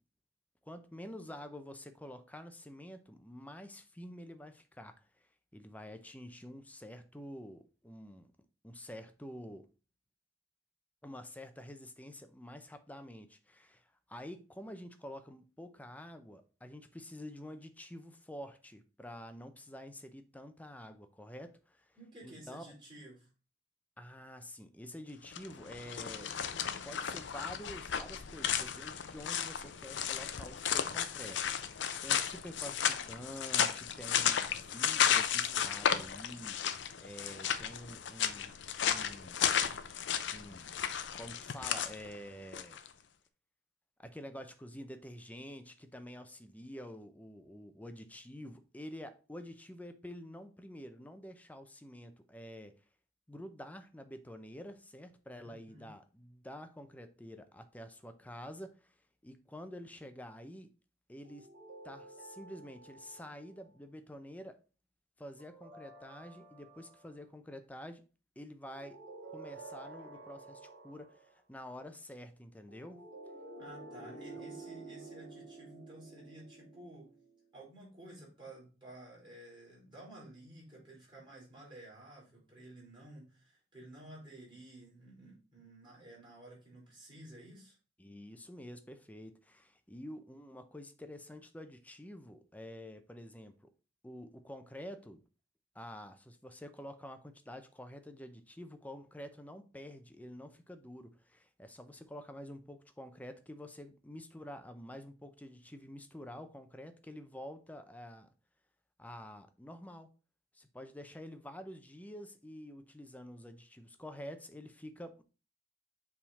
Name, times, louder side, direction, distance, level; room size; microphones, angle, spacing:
voice 1, 0.6-5.3 5.5-8.3 8.6-9.7 11.0-22.0 22.2-22.7 24.0-26.3 26.8-38.6 38.9-39.4 40.3-40.7 41.1-42.8 44.0-52.7 53.3-58.9 59.2-60.7 61.1-61.5 61.8-64.6 65.2-68.0 68.4-69.0 69.3-73.0 74.1-74.6 88.0-93.7 94.0-95.2 95.7-108.3 109.0-110.1 110.5-115.1, equal, 10° left, 0.6 m, -48 dB
voice 2, 22.0-23.3 55.4-55.9 73.6-77.1 77.5-87.8, right 1 dB, 25° right, 3.8 m, -53 dB
sound 1, 25.2-42.9, left 8 dB, 75° left, 0.6 m, -34 dB
sound 2, 61.2-63.7 65.4-67.2 68.6-71.3 72.7-77.2, right 3 dB, 80° right, 1.7 m, -51 dB
7.3 x 3.6 x 4.1 m
head